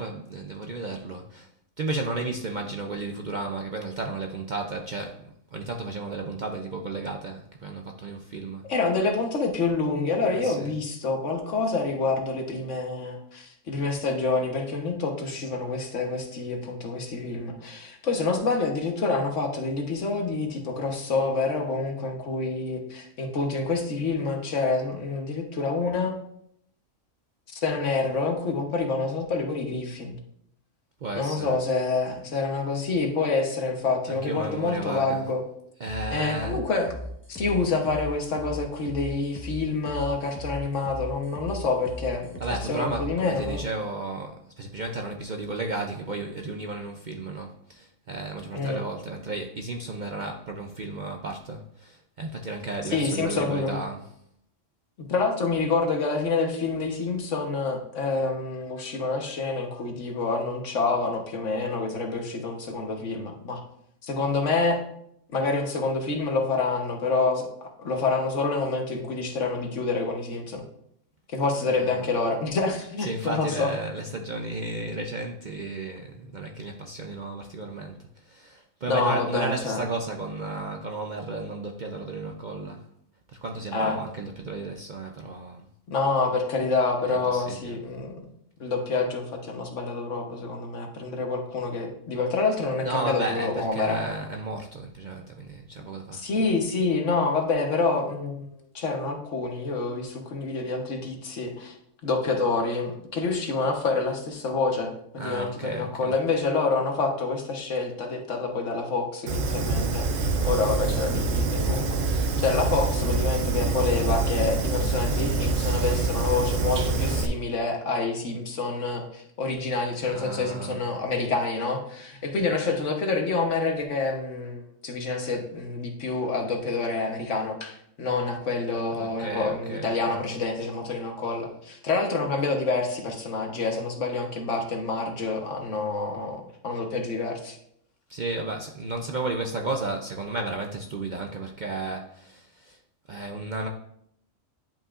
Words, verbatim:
Eh, Devo rivederlo. Tu invece non hai visto, immagino, quelli di Futurama, che poi in realtà erano le puntate, cioè ogni tanto facevano delle puntate tipo collegate, che poi hanno fatto in un film. Erano delle puntate più lunghe, allora Eh io ho sì. visto qualcosa riguardo le prime, le prime stagioni, perché ogni tot uscivano queste- questi, appunto, questi film. Poi se non sbaglio addirittura hanno fatto degli episodi tipo crossover, o comunque in cui, in, appunto, in questi film c'è mm, addirittura una, se non erro, in cui comparivano, se non sbaglio, pure i Griffin. Può Non lo so essere. se, se erano così, può essere infatti, è un Anche io ho una ricordo memoria molto vaga. vago. Eh, Eh, comunque si usa fare questa cosa qui dei film eh, cartone animato, non, non lo so perché, Vabbè, forse ora un po' di Futurama, come ti meno. dicevo, semplicemente erano episodi collegati che poi riunivano in un film, no? Eh, la maggior parte delle Mm. volte, mentre i Simpson era proprio un film a parte. Eh, infatti era anche Sì, i diverso livello di Simpson. qualità. Tra l'altro mi ricordo che alla fine del film dei Simpson ehm, usciva una scena in cui tipo annunciavano più o meno che sarebbe uscito un secondo film, ma secondo me magari un secondo film lo faranno, però s- lo faranno solo nel momento in cui decideranno di chiudere con i Simpson, che forse sarebbe Eh, anche l'ora, sì, non lo infatti le, so. le stagioni recenti non è che mi appassionino particolarmente. Poi vabbè, No, non è, non è la vabbè, stessa cioè... cosa con, eh, con Homer non doppiato da Torino Colla. Per quanto sia bravo Eh. anche il doppiatore di adesso, eh, però No, per carità, è però sì, impossibile. mh, il doppiaggio infatti hanno sbagliato proprio, secondo me, a prendere qualcuno che... di- Tra l'altro non è No, cambiato vabbè, è proprio perché Homer, eh. è morto semplicemente, quindi c'è poco da fare. Sì, sì, no, vabbè, però mh, c'erano alcuni, io ho visto alcuni video di altri tizi doppiatori che riuscivano a fare la stessa voce, Ah, praticamente ok, Torino ok. Colla, invece loro hanno fatto questa scelta dettata poi dalla Fox inizialmente, ora vabbè c'erano i Disney comunque, cioè la Fox praticamente che voleva che i personaggi dei Simpson avessero una voce molto più simile ai Simpson originali, cioè nel senso ai Ah, Simpson americani, no? E quindi hanno scelto un doppiatore di Homer che mh, si avvicinasse mh, di più al doppiatore americano, non a ok, quello ok, eh, ok. italiano precedente, diciamo Torino Colla. Tra l'altro hanno cambiato diversi personaggi, eh, se non sbaglio anche Bart e Marge hanno, hanno doppiaggi diversi. Sì, vabbè, se- non sapevo di questa cosa, secondo me è veramente stupida, anche perché è una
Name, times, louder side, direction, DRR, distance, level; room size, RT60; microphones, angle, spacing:
voice 1, 0.0-1.5 1.8-8.7 10.3-10.8 31.0-31.6 34.1-35.3 35.8-36.6 42.4-54.1 71.6-72.1 72.8-82.9 83.3-85.6 87.0-87.8 92.8-96.2 105.2-106.2 120.0-120.8 128.9-130.2 138.1-142.8 143.1-143.7, right 2 dB, 50° right, 2 dB, 0.5 m, -33 dB
voice 2, 8.7-26.2 27.5-30.2 31.1-35.4 36.1-36.9 37.3-42.3 42.7-43.6 48.5-48.8 52.8-53.8 55.1-63.6 64.0-64.8 65.3-70.6 71.3-73.7 78.9-79.8 83.7-84.0 85.9-88.2 88.6-94.0 96.1-98.5 98.7-101.7 102.0-137.6, left 3 dB, 65° left, 3 dB, 1.4 m, -27 dB
sound 1, 35.9-43.6, equal, 10° left, 1.0 m, -38 dB
Fire, 109.3-117.3, right 3 dB, 75° right, 1.1 m, -25 dB
10.5 x 5.4 x 2.4 m, 0.72 s
omnidirectional pair, 1.4 m